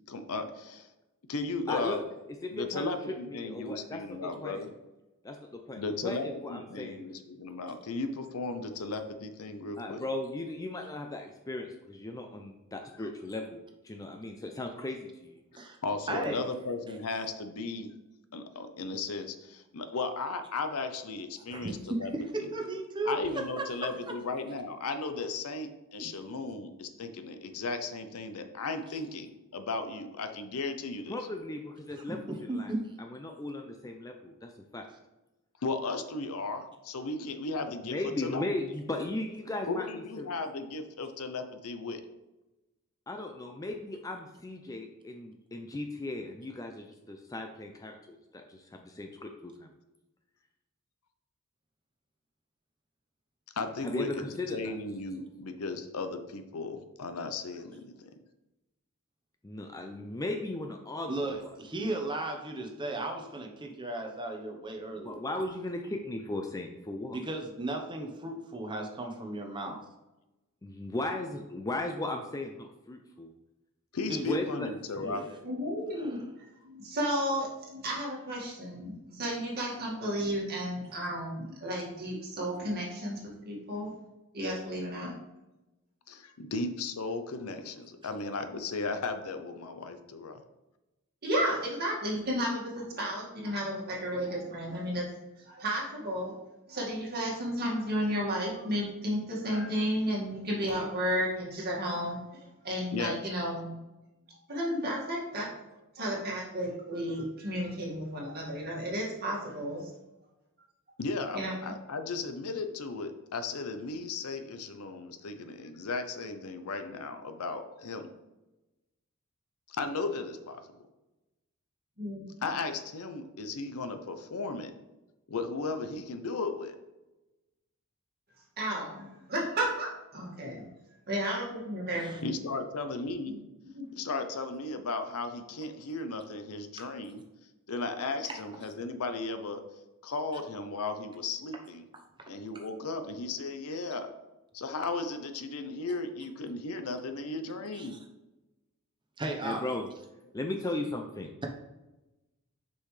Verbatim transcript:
Come, uh, can you Like, uh look, it's if you're the trying to trick telepathy me thing or you were what. That's speaking not the about, point. brother? That's not the point. The The point is what telepathy I'm thing you saying. were speaking about. Can you perform the telepathy thing real Like, quick? bro, you you might not have that experience because you're not on that spiritual level. Do you know what I mean? So it sounds crazy to you. Also, Hey, another person has to be, uh, in a sense. Well, I I've actually experienced telepathy. me I even know too. telepathy right now. I know that Saint and Shalom is thinking the exact same thing that I'm thinking about you. I can guarantee you this. Probably because there's levels in life, and we're not all on the same level. That's a fact. Well, us three are, so we can we have the gift of Maybe, telepathy. maybe, but you you guys Who might do need we to. have the gift of telepathy with? I don't know. Maybe I'm C J in in G T A, and you guys are just the side playing characters that just have the same script all the time. I think Have you we're ever considered that? entertaining you because other people are not saying anything. No, I, maybe you want to argue. Look, but he allowed you to stay. I was gonna kick your ass out of here way earlier. but why was you gonna kick me for saying for what? Because nothing fruitful has come from your mouth. Why is why is what I'm saying not fruitful? Peace Dude, be where's upon you, the Sarah. So I have a question. So you guys don't believe in um like deep soul connections with people? Do you guys believe in that? Deep soul connections. I mean, I could say I have that with my wife, Tara. Yeah, exactly. You can have it with a spouse. You can have it with like a really good friend. I mean, it's possible. So do you feel like sometimes you and your wife may think the same thing, and you could be at work and she's at home, and Yeah. like you know, but then that's like that's telepathically communicating with one another. You know, it is possible. Yeah, You know, I, I just admitted to it. I said that me, Saint, and Shalom is thinking the exact same thing right now about him. I know that it's possible. Mm. I asked him, is he going to perform it with whoever he can do it with? ow. Okay. Yeah, I don't think you're very. He started telling me, he started telling me about how he can't hear nothing in his dream. Then I asked him, has anybody ever called him while he was sleeping? And he woke up and he said, yeah. So how is it that you didn't hear, you couldn't hear nothing in your dream? Hey, Hey, uh, bro, let me tell you something.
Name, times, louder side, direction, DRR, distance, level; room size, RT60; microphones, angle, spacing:
voice 1, 0.1-0.9 1.3-2.0 2.5-4.7 5.8-10.0 13.0-13.1 15.8-17.9 18.3-22.1 23.1-31.2 35.6-38.4 39.7-42.0 53.6-58.1 73.9-75.2 86.1-90.4 102.9-103.3 111.0-118.1 119.7-120.6 122.4-124.7 125.3-126.8 132.2-133.4 134.0-137.2 137.7-139.6 140.0-141.9 142.3-144.1 144.5-148.0, left 3 dB, 70° left, 8 dB, 0.6 m, -35 dB
voice 2, 1.7-2.0 2.4-2.9 3.3-4.6 5.2-7.2 9.8-15.4 16.3-16.4 31.1-32.7 33.0-34.9 37.8-40.3 43.1-49.7 53.8-54.8 59.4-61.1 65.0-67.2 70.6-73.3 74.2-74.7 75.0-75.1 149.4-149.9 150.3-151.3, left 2 dB, 15° left, 4 dB, 0.4 m, -37 dB
voice 3, 16.1-16.4 16.9-17.0 21.5-23.2 23.6-23.7 24.1-24.2 26.0-26.1 32.3-32.9 61.1-65.2 67.1-69.8 74.1-74.4 75.0-75.4 76.0-76.2 131.9-132.2 142.2-142.3 147.7-148.0 149.2-149.6, right 2 dB, 20° right, 2 dB, 0.9 m, -36 dB
voice 4, 75.4-76.3 76.6-83.9 84.3-85.1 86.5-86.6 91.2-95.1 95.5-96.4 96.7-102.2 102.6-103.7 104.5-105.5 106.0-109.9 111.3-111.5 122.0-122.2 128.6-130.6 131.1-132.2 133.3-133.4 133.7-133.8, equal, 45° right, -3 dB, 2.0 m, -33 dB
6.5 x 5.5 x 3.2 m, 1.0 s
head